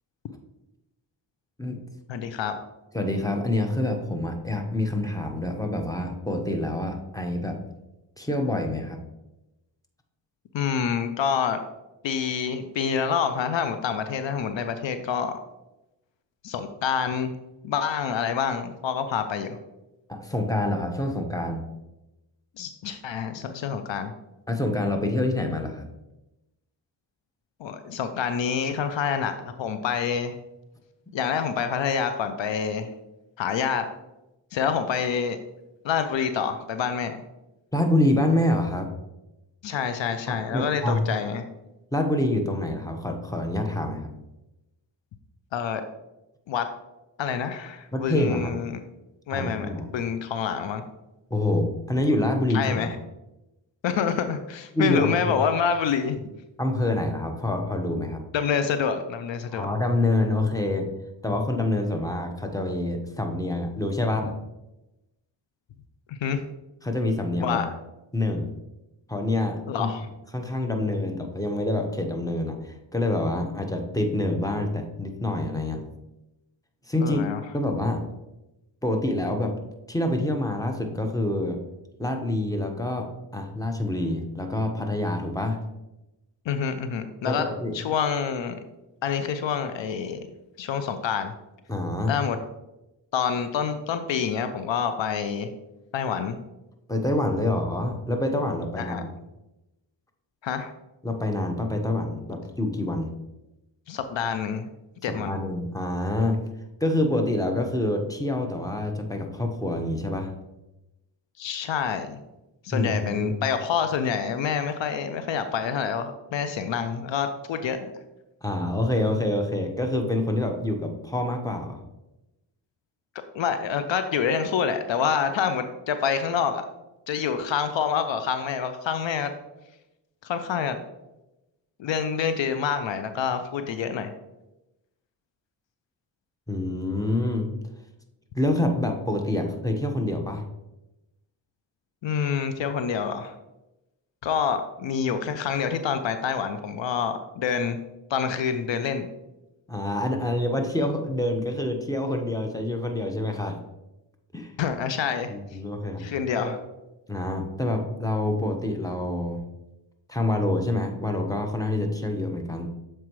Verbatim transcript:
อืมสวัสดีครับสวัสดีครับอันเนี้ยคือแบบผมอะอยากมีคำถามด้วยว่าแบบว่าปกติแล้วอะไอแบบเที่ยวบ่อยไหมครับอืมก็ปีปีละรอบฮะถ้าหมดต่างประเทศถ้าหมดในประเทศก็สงกรานต์บ้างอะไรบ้างพ่อก็พาไปอยู่อ่ะสงกรานต์เหรอครับช่วงสงกรานต์ใช่ช่วงช่วงสงกรานต์อ่ะสงกรานต์เราไปเที่ยวที่ไหนมาเหรอครับโอ้ยสงกรานต์นี้ค่อนข้างจะหนักผมไปอย่างแรกผมไปพัทยาก่อนไปหาญาติเสร็จแล้วผมไปราชบุรีต่อไปบ้านแม่ราชบุรีบ้านแม่เหรอครับใช่ใช่อ๋อใช่แล้วก็เลยอ๋อตกใจไงราชบุรีอยู่ตรงไหนเหรอครับขอขออนุญาตถามหนะครับเออวัดอะไรนะวัดบึงเพลงเหรอครับอ๋อไม่ไม่ไม่บึงทองหลางมั้งโอ้โหอันนั้นอยู่ราชบุรีใช่ไหม จริงเหรอครับ ไม่อยู่รู้แม่บอกว่าราชบุรีอำเภอไหนเหรอครับพอพอรู้ไหมครับ ดำเนินสะดวกดำเนินอ๋อสะดวกดำเนินโอเคแต่ว่าคนดำเนินส่วนมากเขาจะมีสำเนียงอะรู้ใช่ป่ะ หึเขาจะมีสำเนียงว่าแบบหนึ่งเพราะเนี่ยหรอค่อนข้างดำเนินแต่ว่ายังไม่ได้แบบเขตดำเนินอ่ะก็เลยแบบว่าอาจจะติดเหนือบ้างแต่นิดหน่อยอะไรเงี้ยซึ่งเอจริงก็อแบบว่าปกติแล้วแบบที่เราไปเที่ยวมาล่าสุดก็คือลาดลีแล้วก็อ่ะราชบุรีแล้วก็พัทยาถูกปะอือฮึอือฮึแล้วก็แล้วปกติช่วงอันนี้คือช่วงไอช่วงสงกรานต์อ๋อถ้าหมดตอนต้นต้นปีอย่างเงี้ยผมก็ไปไต้หวันไปไต้หวันเลยเหรอแล้วไปไต้หวันเราไปนานอ่าฮะเราไปนานปะไปไต้หวันแบบอยู่กี่วัน สัปดาห์หนึ่งเจ็ดวันสัปดาห์หนึ่งอ่าก็คือปกติแล้วก็คือเที่ยวแต่ว่าจะไปกับครอบครัวอย่างงี้ใช่ปะใช่ส่อืวนใหญ่เป็นไปกับมพ่อส่วนใหญ่แม่ไม่ค่อยไม่ค่อยอยากไปเท่าไหร่เพราะแม่เสียงดังแล้วก็พูดเยอะ อ่าโอเคโอเคโอเคก็คือเป็นคนที่แบบอยู่กับพ่อมากกว่าเหรอก็ไม่เออก็อยู่ได้ทั้งคู่แหละแต่ว่าถ้าหมดจะไปข้างนอกอ่ะจะอยู่ข้างพ่อมากกว่าข้างแม่เพราะข้างแม่ก็ค่อนข้างจะเรื่องเรื่องจะมากหน่อยแล้วก็พูดจะเยอะหน่อยอืมแล้วครับแบบปกติอะเคยเที่ยวคนเดียวปะอืมเที่ยวคนเดียวเหรอก็มีอยู่แค่ครั้งเดียวที่ตอนไปไต้หวันผมก็เดินตอนกลางคืนเดินเล่นอ่าอันอันเรียกว่าเที่ยวเดินก็คือเที่ยวคนเดียวใช้ชีวิตคนเดียวใช่ไหมครับอ่าใช่อืมโอเคคืนเดียวแต่แบบอ่าแต่แบบเราปกติเราทางวาโลใช่ไหมวาโลก็ค่อนข้างที่จะเที่ยวเยอะเหมือนกัน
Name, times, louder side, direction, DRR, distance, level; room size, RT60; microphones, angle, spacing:
voice 1, 2.1-2.6 10.5-11.6 12.0-15.4 16.4-17.3 17.6-19.6 22.6-24.1 27.6-30.4 31.1-32.9 33.4-33.9 34.5-35.4 35.8-37.2 39.6-41.4 45.5-45.8 46.5-46.7 47.2-48.8 49.3-50.8 52.5-52.9 53.8-56.2 58.3-59.7 66.1-66.4 67.4-67.7 69.7-70.1 77.0-77.4 86.5-87.5 87.7-88.6 89.0-90.2 90.6-91.3 92.1-92.4 93.1-95.5 95.9-96.4 98.8-99.0 100.4-100.7 103.9-104.7 105.0-105.4 111.4-112.2 112.6-117.9 123.4-126.6 127.1-129.3 130.2-130.8 131.8-134.1 142.0-143.3 144.2-147.8 148.1-149.1 154.6-155.3 156.0-156.6, left 7 dB, 70° left, 9 dB, 0.6 m, -27 dB
voice 2, 2.9-7.6 8.2-9.0 20.1-21.6 24.5-25.9 37.7-38.9 40.3-41.1 41.9-44.1 47.9-48.5 49.3-49.9 51.3-52.9 54.7-55.4 56.6-58.2 59.5-60.9 61.2-64.3 66.8-67.6 68.1-68.5 69.1-69.9 70.3-75.9 76.9-77.2 77.5-78.0 78.8-79.5 79.9-81.6 82.0-85.6 87.2-87.8 91.7-92.1 96.9-99.1 101.0-103.1 105.1-106.4 106.8-110.3 112.7-113.3 118.4-121.8 136.5-137.5 138.3-140.4 149.7-153.6 154.3-154.5 155.3-156.0 156.4-156.5 157.1-159.4 160.1-162.7, left 1 dB, 5° left, 4 dB, 1.1 m, -26 dB
7.3 x 4.6 x 3.1 m, 0.96 s
cardioid pair, 45°, 47 cm